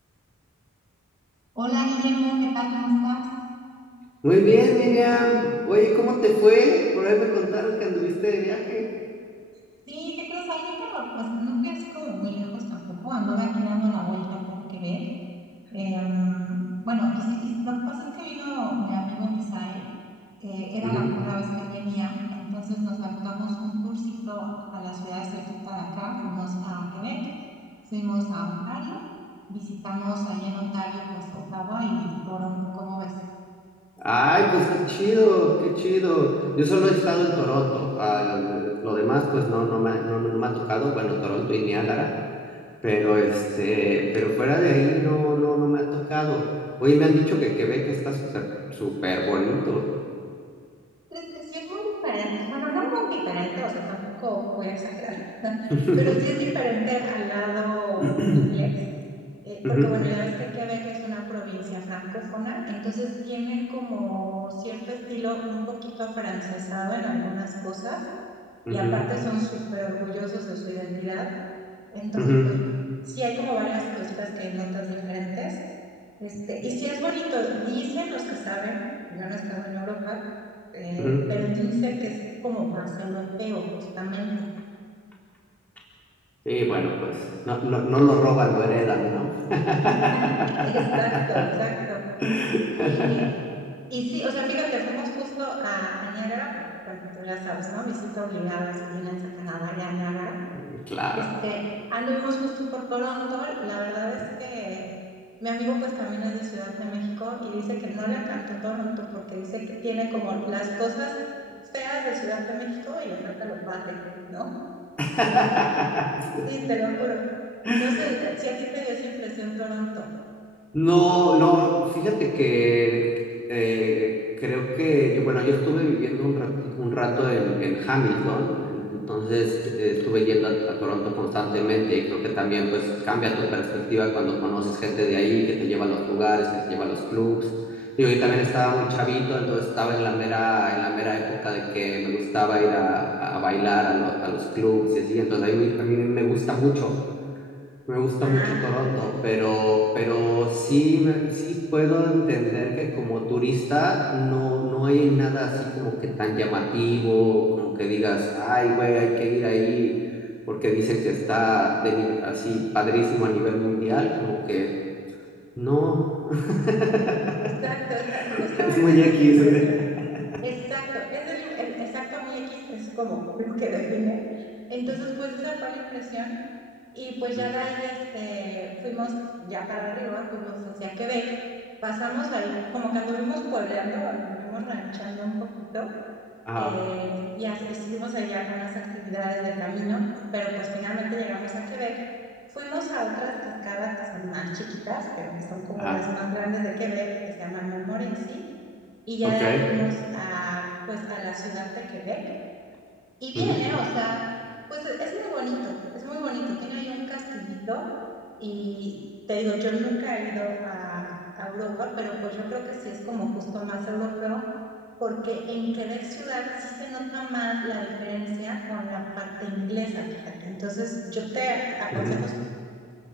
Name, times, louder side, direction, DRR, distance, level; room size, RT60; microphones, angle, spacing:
voice 1, 1.5-3.3 9.9-15.0 15.7-16.6 16.8-19.8 20.4-27.2 27.9-29.0 29.5-33.1 51.1-55.6 56.0-58.7 59.4-68.0 68.7-71.3 71.9-72.6 73.1-75.6 76.2-78.8 79.1-80.2 80.7-84.4 89.8-92.1 92.8-93.3 93.9-96.5 96.9-100.3 101.1-101.6 101.9-104.9 105.4-111.1 111.7-114.0 114.3-114.6 115.3-115.4 116.5-117.2 117.7-120.1 148.2-149.1 167.6-169.7 170.4-176.3 176.9-181.3 181.8-185.9 186.5-190.0 190.3-192.0 192.5-198.4 199.1-202.2 203.2-204.2 204.7-207.9 208.4-209.0 209.3-214.5 215.0-222.3, right 1 dB, 20° right, -2 dB, 6.3 m, -29 dB
voice 2, 4.2-8.9 20.8-21.1 34.0-42.1 42.8-46.5 46.8-49.9 55.7-56.2 58.0-58.5 59.6-59.9 68.7-69.0 72.2-72.5 81.0-81.2 86.5-91.5 92.2-93.3 100.6-101.3 115.0-116.5 117.0-117.1 117.6-118.1 120.7-123.1 123.5-146.9 147.9-159.9 160.5-164.7 165.6-166.0 166.3-167.5 168.1-169.7 170.0-170.4 186.5-186.8 195.8-196.0 199.2-199.6 203.4-203.6 221.9-222.2, equal, 5° left, -2 dB, 3.7 m, -22 dB
29.5 x 20.5 x 8.0 m, 2.1 s
head